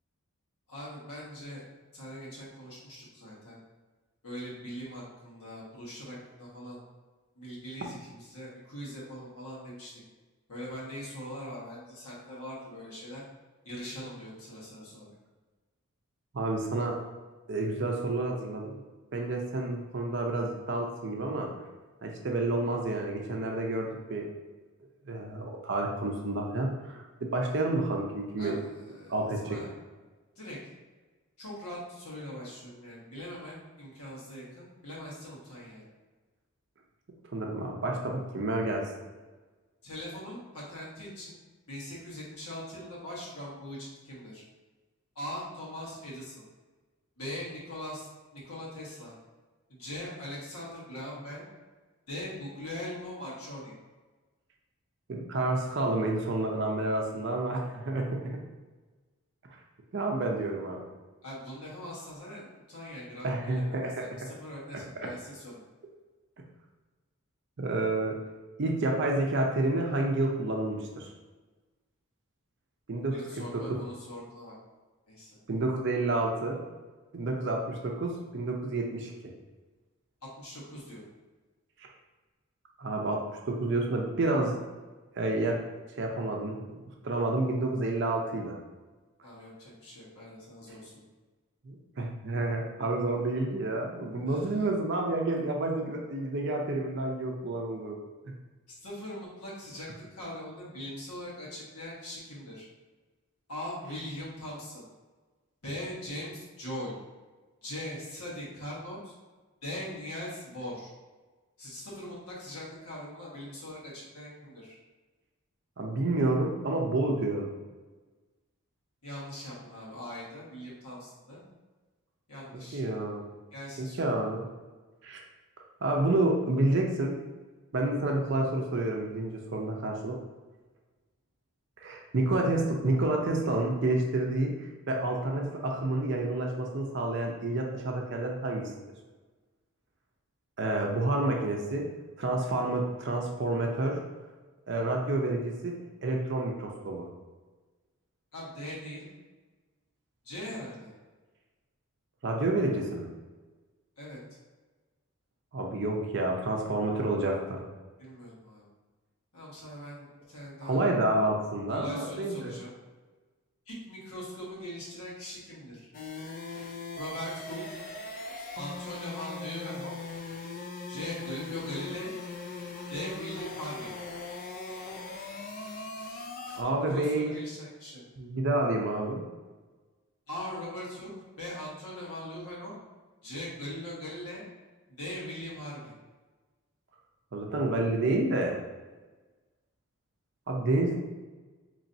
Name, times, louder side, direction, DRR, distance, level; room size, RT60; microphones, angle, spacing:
voice 1, 0.7-1.6 1.9-3.6 4.2-6.8 7.3-10.0 10.5-13.2 13.6-15.1 28.4-29.7 30.4-30.6 31.4-35.8 39.8-41.4 41.7-44.4 45.1-46.4 47.2-48.1 48.3-49.1 49.7-51.4 52.1-53.7 61.2-65.5 73.1-74.5 75.1-75.4 80.2-81.0 89.2-91.0 94.3-94.7 98.8-102.6 103.5-104.8 105.6-107.0 107.6-109.1 109.6-110.9 111.6-114.8 119.0-121.4 122.3-122.8 123.5-124.1 148.3-149.1 150.2-150.9 154.0-154.2 158.0-158.7 159.3-160.8 161.7-162.7 163.7-165.9 167.0-167.6 168.5-169.9 170.9-172.1 172.9-173.9 176.8-178.0 180.3-181.1 181.4-182.7 183.2-184.4 185.0-185.9, left 1 dB, 80° left, -6 dB, 1.5 m, -41 dB
voice 2, 16.3-17.0 17.5-18.8 19.1-21.5 22.0-24.3 25.1-28.6 29.1-29.6 37.3-38.9 55.1-58.4 59.9-60.8 63.2-64.3 64.7-65.1 67.6-68.2 68.6-71.1 72.9-73.8 75.5-76.6 77.1-79.1 81.8-81.9 82.8-84.6 85.1-85.6 85.9-86.6 87.0-88.6 91.6-98.1 115.8-117.5 122.5-123.2 123.8-124.5 125.0-125.2 125.8-127.1 127.7-130.2 131.8-138.7 140.6-141.9 142.2-144.0 144.7-147.1 152.2-153.1 155.5-157.6 160.6-162.5 176.5-177.3 178.2-179.2 187.3-188.6 190.5-191.0, right 2 dB, 50° right, 1 dB, 0.5 m, -29 dB
sound 1, 165.9-176.6, left 3 dB, 40° left, 0.4 m, -40 dB
4.1 x 3.1 x 2.6 m, 1.3 s
head